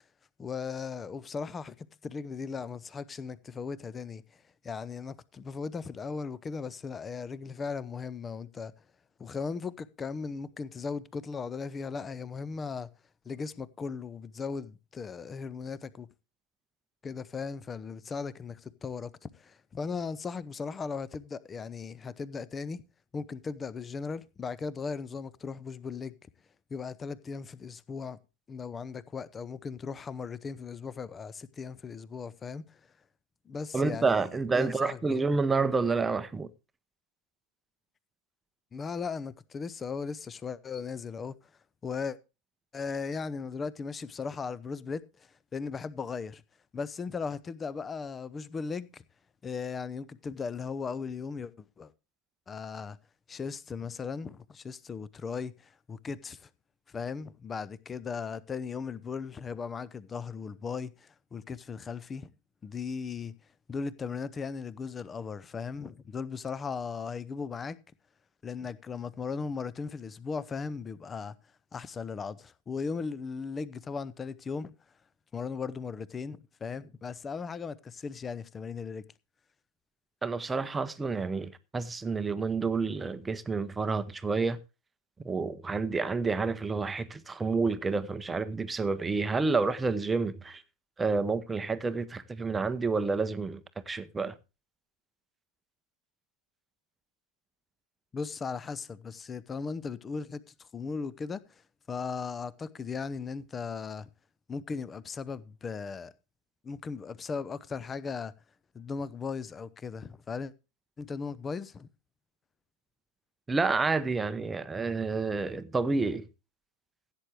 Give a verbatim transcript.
و... وبصراحة حكاية الرجل دي لا، ما انصحكش انك تفوتها تاني. يعني انا كنت بفوتها في الاول وكده، بس لا، هي الرجل فعلا مهمة. وانت وكمان فكك كمان من ممكن تزود كتلة عضلية فيها، لا هي مهمة لجسمك كله، وبتزود آه، هرموناتك وكده، فاهم؟ فاللي بتساعدك انك تتطور اكتر. فانا انصحك بصراحة، لو هتبدأ يعني هتبدأ تاني، ممكن تبدأ بالجنرال، بعد كده تغير نظامك، تروح بوش بول ليج، يبقى تلات ايام في الاسبوع لو عندك وقت، او ممكن تروحها مرتين في الاسبوع فيبقى ست ايام في الاسبوع، فاهم؟ طب بس انت يعني انت دي انت انصحك رحت بيها. الجيم النهارده ولا لا يا محمود؟ لا لا، انا كنت لسه اهو، لسه شويه نازل اهو. و آه، يعني انا دلوقتي ماشي بصراحه على البروس بليت، لاني بحب اغير. بس انت لو هتبدا بقى بوش بول ليج، آه، يعني ممكن تبدا اللي هو اول يوم يبقى آه شيست مثلا، شيست وتراي وكتف، فاهم؟ بعد كده تاني يوم البول هيبقى معاك الظهر والباي والكتف الخلفي. دي دول التمرينات يعني للجزء الأبر، فاهم؟ دول بصراحة هيجيبوا معاك، لأنك لما تمرنهم مرتين في الأسبوع، فاهم؟ بيبقى أحسن للعضل. ويوم ال- الليج طبعا تالت يوم تمرنه برضو مرتين، فاهم؟ بس أهم حاجة ما تكسلش يعني في تمارين الرجل. انا بصراحه اصلا يعني حاسس ان اليومين دول جسمي مفرهد شويه، وعندي عندي عارف اللي هو حته خمول كده، فمش عارف دي بسبب ايه. هل لو رحت الجيم آه، ممكن الحته دي تختفي من عندي، ولا لازم اكشف بقى؟ بص، على حسب. بس طالما انت بتقول حتة خمول وكده، فاعتقد يعني ان انت ممكن يبقى بسبب ممكن يبقى بسبب اكتر حاجة نومك بايظ او كده. فهل انت نومك بايظ؟ لا عادي يعني، آه، الطبيعي.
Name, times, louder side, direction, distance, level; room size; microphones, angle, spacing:
voice 1, 0.4-8.7 9.2-12.9 13.2-16.1 17.0-22.8 23.1-26.1 26.7-28.2 28.5-32.8 33.5-35.2 38.7-41.4 41.8-42.2 42.7-46.4 46.7-49.0 49.4-51.9 52.5-53.0 53.3-56.5 56.9-62.3 62.6-63.3 63.7-67.8 68.4-71.3 71.7-74.7 75.3-79.1 98.1-101.6 101.9-104.1 104.5-106.1 106.6-108.3 108.7-110.5 111.0-111.9, left 5 dB, 20° left, 0.7 m, -37 dB
voice 2, 33.7-36.5 80.2-84.6 85.2-90.6 91.0-93.6 93.9-94.3 113.5-116.3, right 4 dB, 10° right, 0.8 m, -29 dB
16.0 x 8.7 x 3.2 m
figure-of-eight pair, 90°, 0 cm